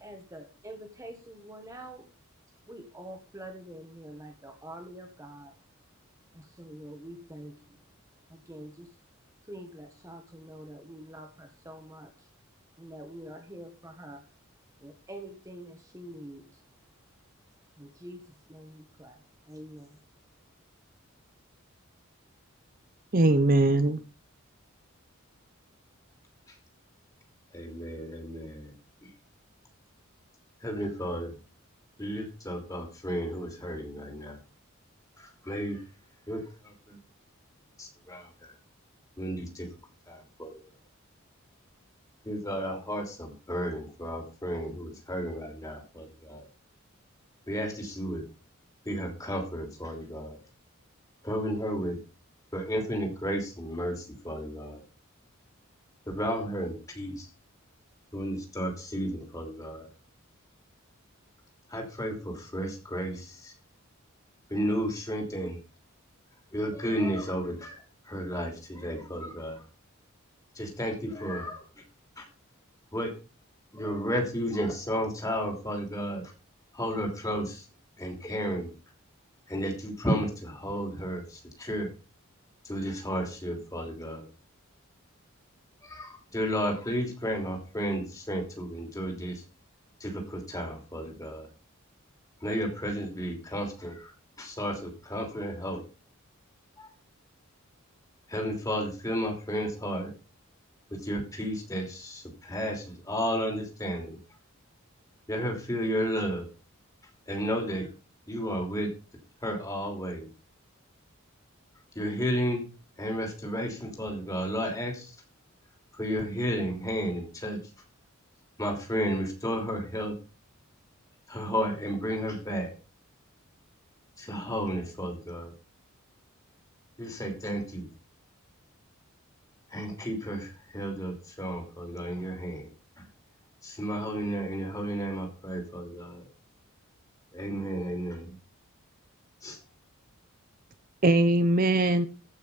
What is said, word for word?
as the invitations went out, we all flooded in here like the army of God. And so, Lord, we thank you. Again, just please let Shanta know that we love her so much and that we are here for her with anything that she needs. In Jesus' name we pray. Amen. Amen. Amen. Amen. Heavenly Father, we lift up our friend who is hurting right now. May your comfort surround her during these difficult times for her. Give God, our hearts are burdened for our friend who is hurting right now, Father God. We ask that you would be her comforter, Father God. Covering her with your infinite grace and mercy, Father God. Surround her in peace during this dark season, Father God. I pray for fresh grace, renewed strength, and your goodness over her life today, Father God. Just thank you for what your refuge and strong tower, Father God. Hold her close and caring, and that you promise to hold her secure through this hardship, Father God. Dear Lord, please grant my friend the strength to endure this difficult time, Father God. May your presence be a constant source of comfort and hope. Heavenly Father, fill my friend's heart with your peace that surpasses all understanding. Let her feel your love and know that you are with her always. Your healing and restoration, Father God. Lord, ask for your healing hand and touch my friend. Restore her health, her heart, and bring her back to wholeness, Father God. Just say thank you and keep her held up strong, Father God, in your hand. It's in my holy name, in your holy name I pray, Father God. Amen, amen. Amen.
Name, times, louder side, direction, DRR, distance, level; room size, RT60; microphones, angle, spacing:
voice 1, 0.0-2.1 2.7-5.6 6.3-7.8 8.3-8.9 9.4-12.3 12.8-14.2 14.8-16.6 17.8-20.0, right 1 dB, 15° right, 4 dB, 1.7 m, -46 dB
voice 2, 23.1-24.0 141.0-142.1, right 2 dB, 40° right, 10 dB, 0.8 m, -21 dB
voice 3, 27.5-28.7 29.0-29.1 30.6-31.4 32.0-34.4 35.2-35.8 36.3-37.0 37.8-38.5 39.2-39.7 40.1-40.6 42.2-46.5 47.5-48.2 48.8-50.4 51.2-52.0 52.5-54.8 56.1-57.3 58.1-59.9 61.7-63.5 64.5-65.6 66.5-69.6 70.5-71.8 72.2-72.3 72.9-73.1 73.7-76.3 76.7-77.6 78.0-78.7 79.5-81.9 82.6-84.3 85.8-89.4 90.0-91.5 92.4-94.1 94.4-95.8 96.8-96.9 98.3-100.1 100.9-104.2 105.3-106.5 107.3-107.9 108.3-108.9 109.4-110.3 111.9-112.6 113.0-115.1 115.9-117.6 118.6-120.1 121.3-122.7 124.2-125.5 127.0-127.9 129.7-133.0 133.6-136.2 137.3-138.4 139.4-139.6, equal, 15° left, 1 dB, 3.0 m, -33 dB
14.5 x 5.9 x 5.4 m, 0.35 s
head